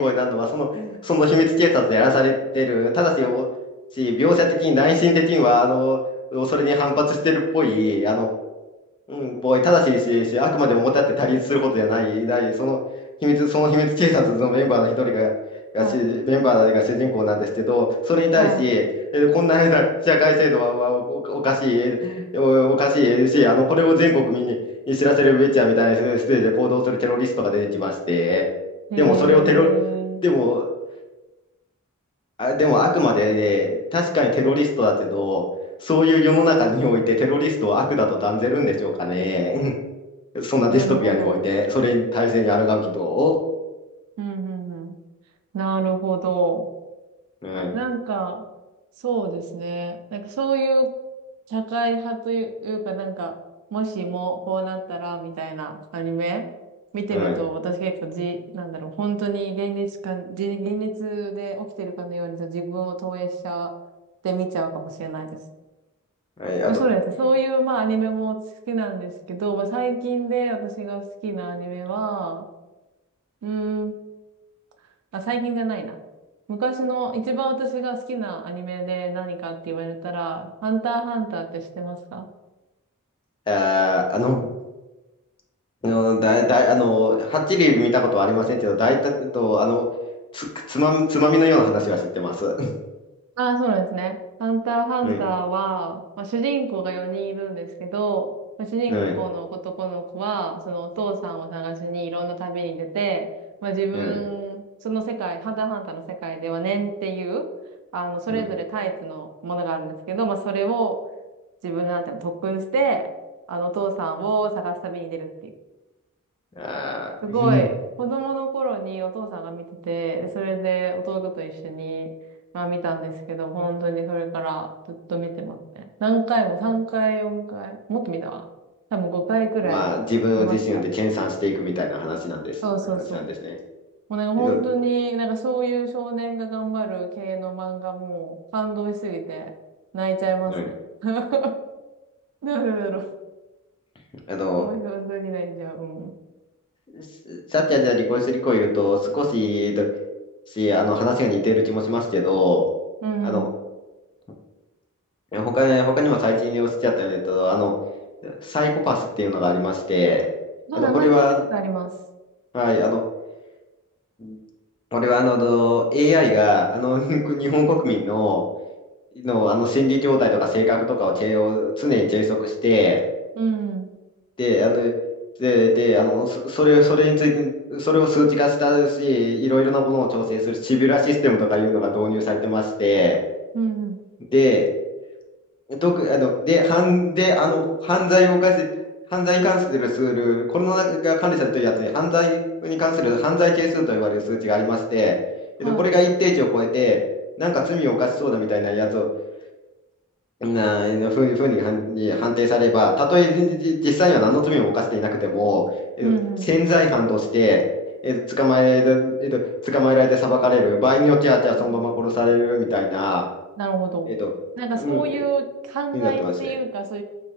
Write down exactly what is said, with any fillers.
などはそのその秘密警察でやらされてる。ただし描写的に内心的にはあのそれに反発してるっぽいあの、うん、ぽいただししあくまでも表立って対立することじゃないないその秘密その秘密警察のメンバーの一人ががしメンバーが主人公なんですけど、それに対し、えこんな社会制度は、まあ、お, おかしいおかしいしあのこれを全国民に知らせるべきやみたいなステージで行動するテロリストが出てきまして、でもそれをテロでもあでもあくまで、ね、確かにテロリストだけどそういう世の中においてテロリストを悪だと断ぜるんでしょうかねそんなディストピアにおいてそれに対戦に抗う人を。なるほど、うん、なんかそうですね、なんかそういう社会派というかなんかもしもこうなったらみたいなアニメ見てると、うん、私結構じなんだろう本当に現実か現実で起きてるかのように自分を投影しちゃって見ちゃうかもしれないです。はい、そうです。そういう、まあ、アニメも好きなんですけど、最近で私が好きなアニメはうんあ最近じゃないな。昔の一番私が好きなアニメで何かって言われたら、ハンターハンターって知ってますか？ああの、あの、だだあのはっきり見たことはありませんけど、大体とあのつ、つま、つまみのような話は知ってます。ああ、そうなんですね。ハンターハンターは、まあ、主人公がよにんいるんですけど、主人公の男の子はそのお父さんを探しにいろんな旅に出て、まあ、自分、うんその世界、ハンターハンターの世界では念っていうあのそれぞれタイプのものがあるんですけど、まあ、それを自分なんて特訓してあのお父さんを探す旅に出るっていう。すごい子供の頃にお父さんが見てて、それで弟と一緒に、まあ、見たんですけど、本当にそれからずっと見てますね。何回もさんかいよんかいもっと見たわ。多分ごかいくらい。まあ自分自身で研鑽していくみたいな話なんです。そうそうそう。話なんですね。もうなんか本当になんかそういう少年が頑張る系の漫画も感動しすぎて泣いちゃいますね。なんでだろう。あの本当に泣いちゃう。うん、さっきはじゃあリコイスリコイルと少ししあの話が似ている気もしますけど、うん、あの他に他にも最近おっしゃったようにあのサイコパスっていうのがありまして、あのこれはあります。はいあの。これはあの エーアイ があの日本国民ののあの心理状態とか性格とかを常に計測して、うん、であのでであのそれそれについてそれを数値化したしいろいろなものを調整するシビュラシステムとかいうのが導入されてまして、うん、で特あので犯であの犯罪を犯して犯罪に関する数ル、この中が管理されているやつに犯罪に関する犯罪係数と呼ばれる数値がありまして、はい、これが一定値を超えて、なんか罪を犯しそうだみたいなやつを、なふうにふうに判定されれば、たとえ実際には何の罪も犯していなくても、うん、潜在犯として、え捕まえ捕まえられて裁かれる、場合によってはそのまま殺されるみたいな。なるほど。えっと、なんかそういう犯罪っていうか、うん、そういう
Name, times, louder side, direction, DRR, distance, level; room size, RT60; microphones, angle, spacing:
voice 1, 0.0-3.4 4.0-6.0 6.3-8.3 9.1-12.8 13.2-15.3 15.7-18.8 19.1-24.6 24.9-28.4 29.0-29.7 30.2-30.7 32.4-35.4 35.8-39.7 40.3-43.4 47.4-47.7 57.1-57.4 66.4-66.7 83.5-84.5 85.8-89.9 90.3-92.7 95.0-95.2 98.9-99.1 103.9-104.2 108.3-108.4 116.6-117.1 117.4-117.7 129.6-132.5 133.1-133.5 134.4-134.6 140.5-140.7 144.3-144.7 146.9-149.9 150.6-152.6 153.2-153.5 155.3-157.7 158.2-160.2 160.7-161.4 162.5-163.0 164.2-164.4 164.9-168.4 169.2-173.0 174.4-174.9 175.4-183.2 184.3-184.7 185.8-188.7 189.1-195.1 195.6-197.0 197.4-199.1 200.4-205.6 206.0-206.1 206.5-207.6 208.0-213.2 214.1-214.3 214.8-215.2 215.9-216.5, left 2 dB, 20° left, 2 dB, 0.3 m, -20 dB
voice 2, 18.4-18.7 28.9-30.2 40.7-41.5 42.4-42.5 42.8-43.0 44.2-45.0 45.5-46.7 47.7-48.4 49.0-50.9 51.5-53.4 53.7-56.5 56.9-63.7 64.2-65.3 66.7-72.5 73.4-74.0 75.1-76.0 76.5-82.3 93.4-98.3 98.6-103.3 103.6-107.5 107.9-111.0 111.6-113.1 113.5-115.5 117.2-122.1 122.5-128.5 128.9-129.9 130.4-130.8 132.6-133.3 134.1-139.5 139.9-140.8 141.0-141.5 142.4-143.1 144.6-146.1 153.0-153.5 160.7-161.2 161.5-161.9 173.4-173.9 183.5-184.0 195.6-195.9 206.0-206.5 211.6-212.3 213.6-214.1 214.6-217.0, right 4 dB, 85° right, 7 dB, 0.3 m, -26 dB
2.7 x 2.6 x 3.1 m, 1.1 s
head